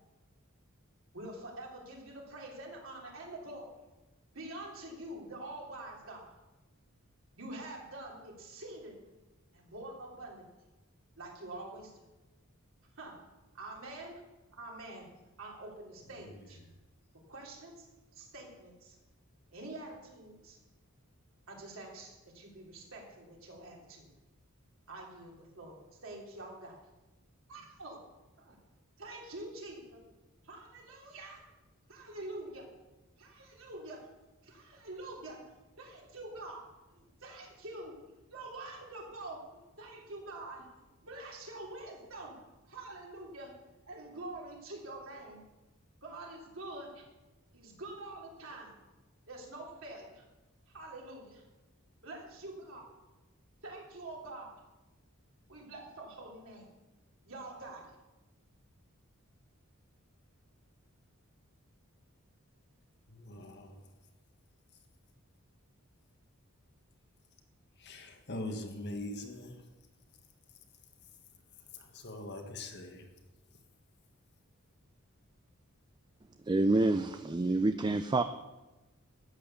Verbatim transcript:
We'll forever give you the praise and the honor and the glory. Be unto you, the all-wise God. You have done exceedingly and more abundantly, like you always do. Huh. Amen. Amen. I'll open the stage for questions, statements, any attitudes. I just ask that you be respectful with your attitude. I yield the floor. Stage, y'all got it. Oh, thank you, Jesus. Hallelujah. Hallelujah. Hallelujah. Hallelujah. Thank you, God. Thank you. You're wonderful. Thank you, God. Bless your wisdom. Hallelujah. And glory to your name. God is good. He's good all the time. There's no failure. Hallelujah. Bless you, God. Thank you, oh God. We bless your holy name. Y'all got it. That was amazing. That's all I can say. Amen. I mean, we can't follow.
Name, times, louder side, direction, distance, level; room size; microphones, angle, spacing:
voice 1, 1.1-3.7 4.3-6.3 7.4-9.0 9.5-10.5 11.2-12.0 12.9-13.2 13.5-14.2 14.5-15.1 15.4-16.6 17.3-17.9 18.1-18.9 19.5-20.6 21.5-24.1 24.9-25.8 26.0-26.7 27.5-28.0 28.4-28.6 29.0-30.0 30.4-31.4 31.9-32.7 33.2-34.1 34.4-40.7 41.0-42.4 42.7-43.5 43.9-45.4 46.0-47.1 47.5-48.7 49.3-50.3 50.7-51.4 52.0-52.9 53.6-54.5 55.5-56.7 57.2-58.0, right 2 dB, 65° right, 3.4 m, -46 dB
voice 2, 63.3-63.7 67.8-69.5 72.0-73.0, left 1 dB, 50° left, 1.6 m, -41 dB
voice 3, 76.4-78.2, right 2 dB, 20° right, 0.4 m, -27 dB
13.0 x 8.9 x 7.0 m
head